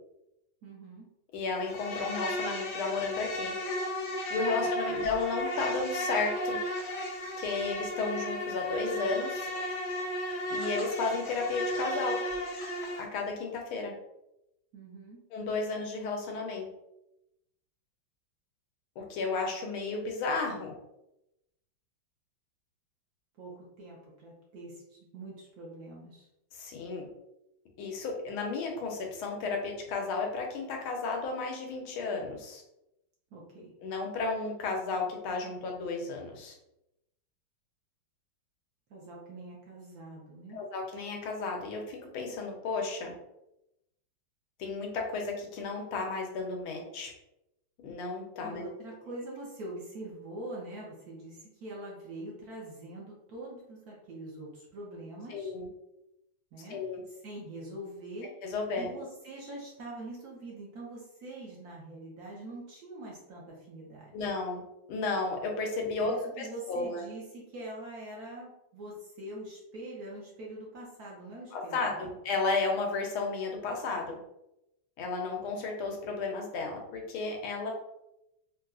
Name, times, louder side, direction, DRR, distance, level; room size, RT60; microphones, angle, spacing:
voice 1, 0.6-1.1 4.6-5.1 14.7-15.2 23.4-26.3 33.3-33.7 38.9-40.6 48.4-55.5 56.5-58.3 58.8-64.3 66.0-72.1, right 1 dB, 65° right, -4 dB, 1.0 m, -44 dB
voice 2, 1.3-3.5 4.3-6.6 7.4-9.5 10.5-12.2 13.0-13.9 15.3-16.7 19.0-20.7 26.5-27.1 27.8-32.6 33.8-36.5 40.5-43.1 44.6-47.1 47.8-48.9 55.3-55.7 56.7-57.0 58.4-58.9 64.1-64.6 64.9-67.0 71.5-74.2 75.0-77.7, left 4 dB, 90° left, 1 dB, 1.5 m, -33 dB
Insect, 1.6-13.0, equal, 60° left, 1.0 m, -34 dB
4.1 x 2.3 x 2.3 m, 0.88 s
omnidirectional pair, 2.2 m